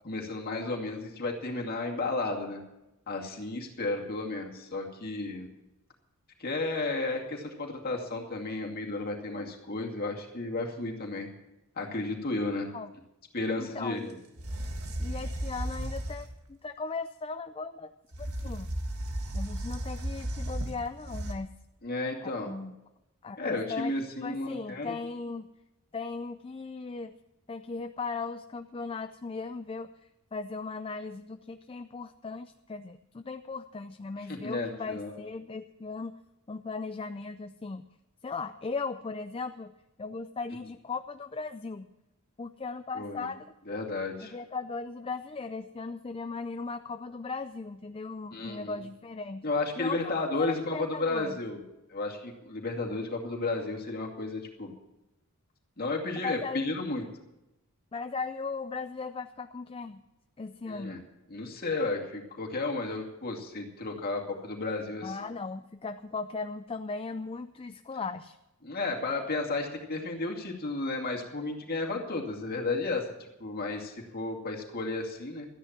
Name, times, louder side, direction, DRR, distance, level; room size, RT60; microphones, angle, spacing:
voice 1, 0.0-2.6 3.1-5.5 6.4-11.3 11.8-12.7 13.3-14.1 21.8-22.5 23.4-25.0 34.2-35.1 42.9-43.3 43.7-44.3 48.3-48.8 49.4-51.6 51.9-54.7 55.8-57.0 60.7-61.0 61.3-65.2 68.6-75.5, left 2 dB, 40° left, 1 dB, 2.4 m, -33 dB
voice 2, 13.6-14.2 15.0-17.9 18.2-18.7 19.3-21.5 22.2-22.7 23.2-23.9 24.2-25.5 25.9-27.1 27.5-29.9 30.3-36.2 36.5-37.8 38.2-39.7 40.0-41.9 42.4-43.5 44.2-49.5 49.8-51.4 56.2-56.7 57.9-60.0 60.4-61.0 65.0-68.4, left 4 dB, 25° left, 9 dB, 0.4 m, -37 dB
sound 1, 14.1-14.2 14.4-16.3 18.1-21.3, right 1 dB, 75° right, 1.9 m, -34 dB
13.5 x 10.0 x 7.4 m, 0.94 s
head